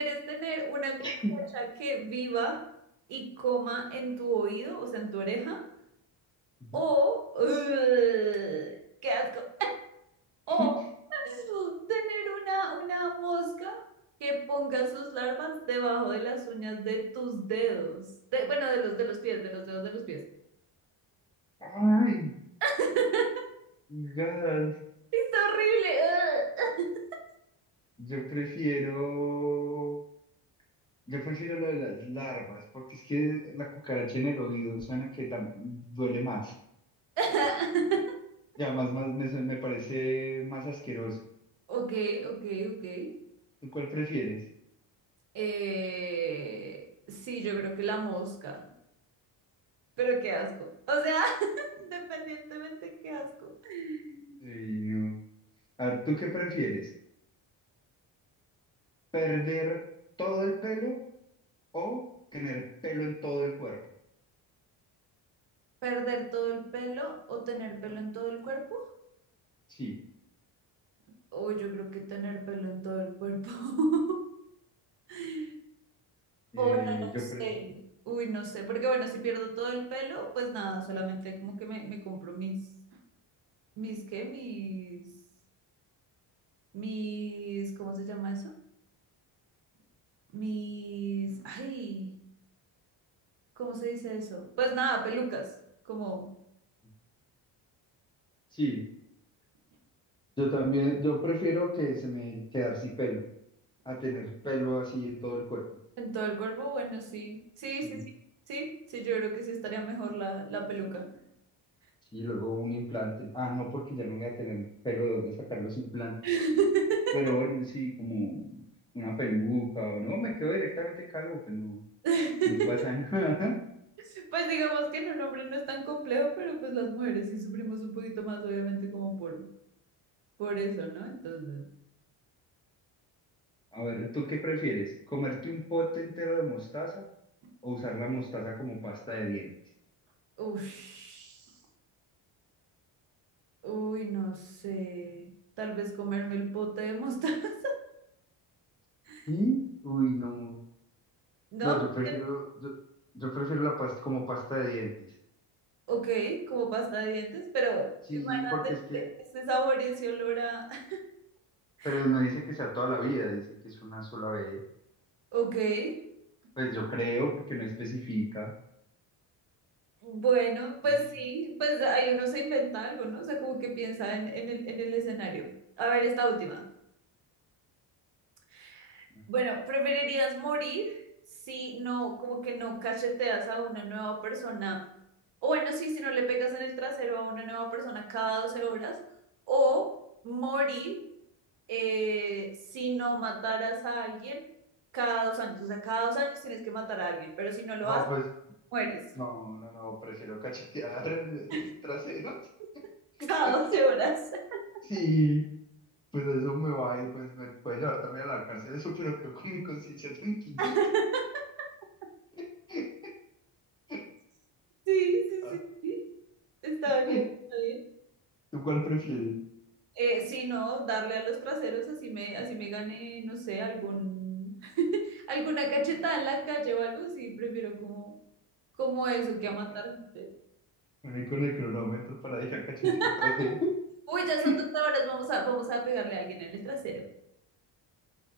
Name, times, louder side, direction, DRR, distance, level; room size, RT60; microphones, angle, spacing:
voice 1, 0.0-2.6 3.1-5.6 6.7-8.8 9.0-9.7 10.5-10.8 11.1-13.8 14.2-20.2 22.6-23.4 25.1-27.0 37.2-38.1 41.7-43.1 45.3-48.6 50.0-54.4 65.8-68.8 71.3-74.2 75.1-75.5 76.6-77.1 77.4-77.8 78.1-82.6 83.8-85.1 86.7-88.5 90.3-92.1 93.6-95.5 95.9-96.3 106.0-108.0 108.5-111.1 116.2-117.2 122.0-122.7 124.1-129.5 130.4-131.7 140.4-141.4 143.6-147.7 149.1-149.2 151.5-151.8 155.9-158.6 158.9-159.1 159.3-161.0 161.8-162.0 165.3-166.0 170.0-175.5 175.8-176.6 178.5-181.0 181.5-184.8 185.4-189.0 189.5-189.9 190.2-191.0 191.7-194.4 194.9-198.0 198.7-199.0 201.5-201.6 203.3-204.6 210.6-211.4 214.9-216.0 216.6-217.2 217.5-217.8 220.0-228.1 228.8-230.3 232.8-233.4 234.1-237.0, right 4 dB, 60° right, 2 dB, 0.7 m, -31 dB
voice 2, 21.6-22.3 23.9-24.8 28.0-30.0 31.1-36.5 38.6-41.2 43.7-44.4 54.4-55.2 55.8-56.9 59.1-59.8 60.2-61.0 61.7-62.0 62.3-63.8 69.7-70.0 76.5-77.4 98.5-98.8 100.4-103.3 103.9-105.6 107.8-108.0 112.1-116.1 117.1-118.6 118.9-121.8 122.5-123.5 133.7-137.0 137.6-139.5 149.3-150.6 151.6-152.7 153.1-154.9 158.1-159.0 161.8-164.6 166.6-168.5 197.8-198.2 199.2-202.3 203.2-203.5 204.8-205.5 206.1-210.7 212.4-213.1 213.9-214.0 215.4-215.5 217.1-217.2 218.5-219.4 231.0-232.8 233.2-233.7 234.4-234.6, right 1 dB, 10° left, -3 dB, 0.4 m, -32 dB
2.5 x 2.4 x 2.4 m, 0.75 s
cardioid pair, 90°, 47 cm